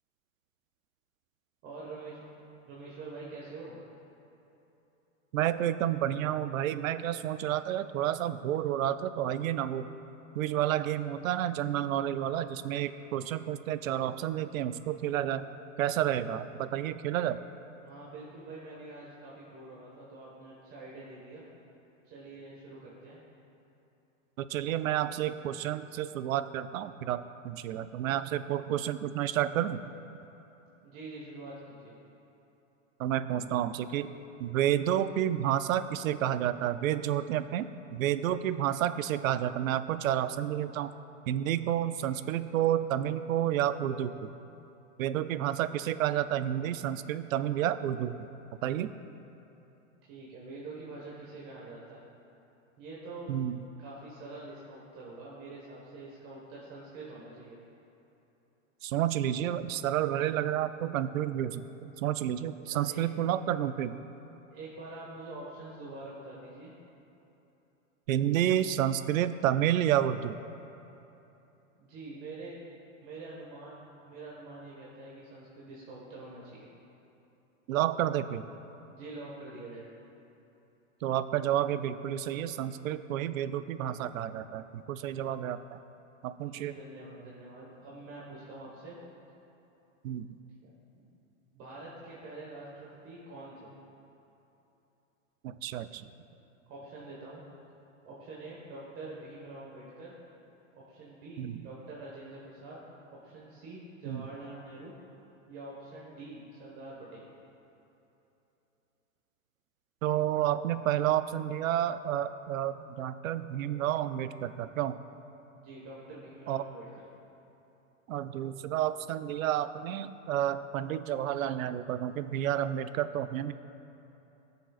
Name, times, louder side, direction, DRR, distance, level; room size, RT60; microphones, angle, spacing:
voice 1, 1.6-2.2 2.6-3.8 17.8-21.4 22.0-23.2 30.8-31.9 50.0-52.0 52.8-53.3 53.8-57.6 62.7-63.0 64.5-66.7 71.8-72.6 73.0-76.7 78.9-79.9 86.4-89.0 90.6-91.0 91.5-93.7 96.7-97.4 98.0-100.1 100.7-102.8 103.2-104.9 105.5-107.3 115.6-117.0, right 2 dB, 35° right, -6 dB, 1.5 m, -45 dB
voice 2, 5.3-9.9 10.3-15.5 15.8-17.4 24.4-29.8 33.0-34.1 34.4-40.9 41.3-44.3 45.0-48.2 48.6-48.9 53.3-53.6 58.8-64.0 68.1-70.3 77.7-78.5 81.0-85.8 86.2-86.7 90.0-90.3 95.4-96.1 101.4-101.7 104.1-104.2 110.0-115.0 116.5-116.6 118.1-123.5, right 11 dB, 85° right, 13 dB, 0.5 m, -30 dB
16.5 x 6.7 x 2.5 m, 3.0 s
hypercardioid pair, 140°, 40 cm